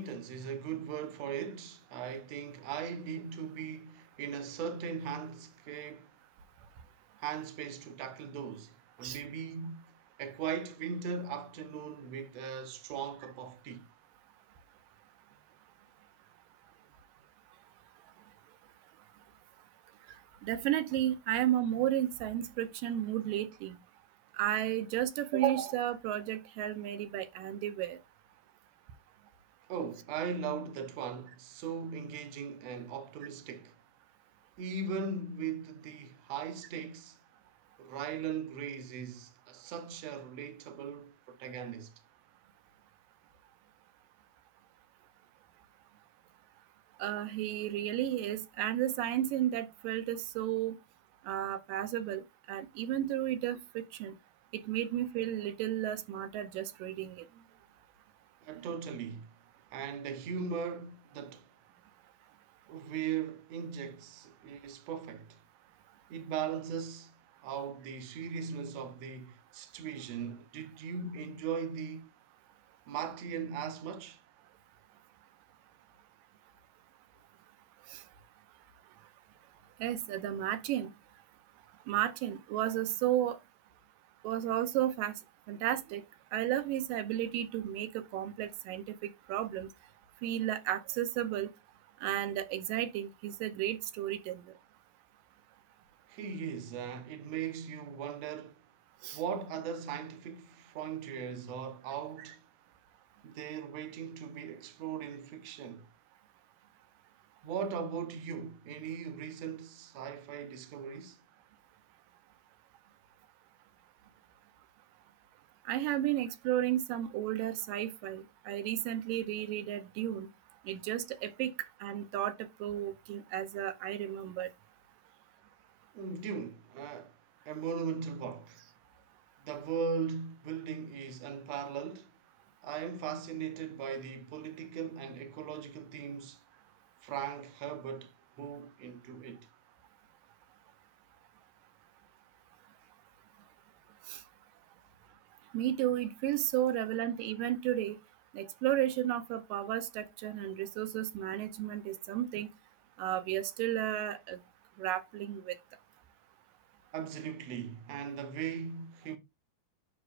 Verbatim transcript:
Intense is a good word for it. I think I need to be in a certain handscape, hand space to tackle those. And maybe a quiet winter afternoon with a strong cup of tea. Definitely, I am a more in science fiction mood lately. I just finished the project Hail Mary by Andy Weir. Oh, I loved that one. So engaging and optimistic. Even with the high stakes, Rylan Grace is such a relatable protagonist. Uh, he really is, and the science in that felt is so uh, passable. And even though it is fiction, it made me feel little uh, smarter just reading it. Uh, totally. And the humor that Weir injects is perfect. It balances out the seriousness of the situation. Did you enjoy the Martian as much? Yes, the Martin. Martin was a so was also fast, fantastic. I love his ability to make a complex scientific problems feel accessible and exciting. He's a great storyteller. He is. Uh, it makes you wonder what other scientific frontiers are out there waiting to be explored in fiction. What about you? Any recent sci fi discoveries? I have been exploring some older sci-fi. I recently reread Dune. It's just epic and thought-provoking as uh, I remembered. Mm, Dune, uh, a monumental work. The world building is unparalleled. I am fascinated by the political and ecological themes Frank Herbert wove into it. Me too, it feels so relevant even today. The exploration of a power structure and resources management is something uh, we are still uh, uh, grappling with. Absolutely. And the way he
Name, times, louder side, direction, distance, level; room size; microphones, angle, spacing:
voice 1, 0.0-6.1 7.2-13.9 29.7-33.8 34.6-37.2 37.8-41.9 58.4-59.3 59.7-61.5 62.7-65.4 66.1-67.2 67.4-72.1 72.9-74.2 96.1-98.6 99.1-102.4 103.2-105.9 107.4-111.2 125.9-127.1 127.5-128.6 129.4-132.1 132.6-136.4 137.0-138.1 138.4-139.5 156.9-159.2, right 7 dB, 65° right, 2.0 m, -39 dB
voice 2, 20.4-23.8 24.4-28.0 47.0-50.8 51.3-53.6 54.0-54.2 54.5-57.3 58.6-58.7 77.9-78.0 79.8-80.9 81.9-83.4 84.2-85.2 85.5-86.0 86.3-89.7 90.2-91.5 92.0-94.4 99.0-99.2 115.7-120.3 120.7-121.5 121.8-124.5 144.1-144.2 145.5-148.0 148.3-152.5 153.0-154.4 154.8-155.6, right 12 dB, 85° right, 2.5 m, -33 dB
9.8 x 6.2 x 2.5 m
omnidirectional pair, 3.8 m